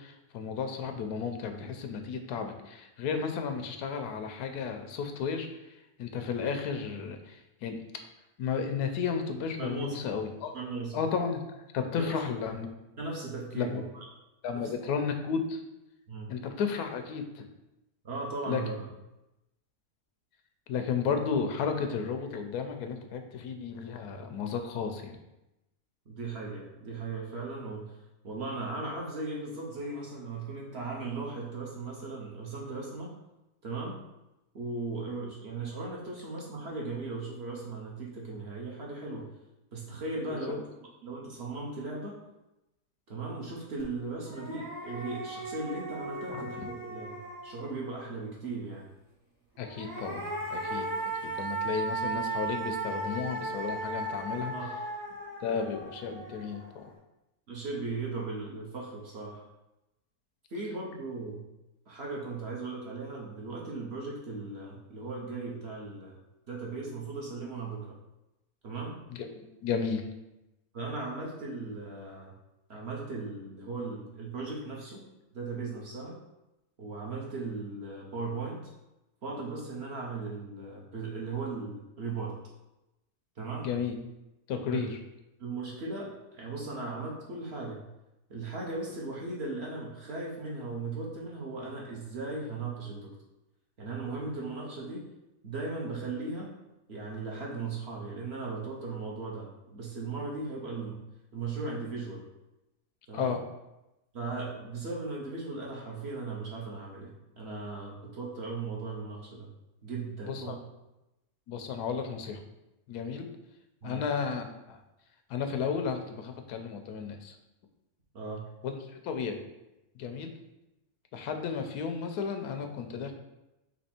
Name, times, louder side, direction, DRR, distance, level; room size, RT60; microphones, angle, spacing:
voice 1, 0.0-7.8 8.4-10.5 10.9-11.4 11.7-12.7 13.5-13.8 14.4-15.6 16.3-17.4 18.5-18.6 20.7-25.2 40.3-40.6 46.3-46.7 49.6-50.9 51.2-54.5 55.4-56.9 69.1-70.0 83.6-83.9 84.5-85.0 103.1-103.4 110.3-110.6 111.5-112.4 112.9-113.3 113.8-114.8 115.3-117.4 118.6-119.4 120.0-120.3 121.1-123.1, left 6 dB, 90° left, 6 dB, 1.2 m, -33 dB
voice 2, 9.6-9.9 10.5-11.0 12.0-12.1 13.0-14.1 14.5-14.7 16.1-16.3 18.0-18.9 26.1-27.9 28.2-33.1 33.6-34.0 34.5-39.3 39.7-40.6 41.0-42.2 43.1-48.9 54.5-54.7 57.5-59.4 60.5-61.4 61.9-66.2 66.5-67.9 68.6-69.0 70.7-72.3 72.7-75.0 75.3-76.2 76.8-78.6 79.2-82.4 83.4-83.7 84.7-84.8 85.4-87.8 88.3-93.2 93.8-95.1 95.4-96.5 96.9-101.0 101.3-102.3 103.1-103.3 104.1-109.5 109.8-110.6 113.8-114.0 118.1-118.5, right 3 dB, 50° right, -3 dB, 1.0 m, -37 dB
sound 1, 43.8-43.9 44.2-47.9 49.6-56.8, right 3 dB, 75° right, 1.8 m, -36 dB
4.3 x 2.9 x 4.3 m, 0.94 s
omnidirectional pair, 1.6 m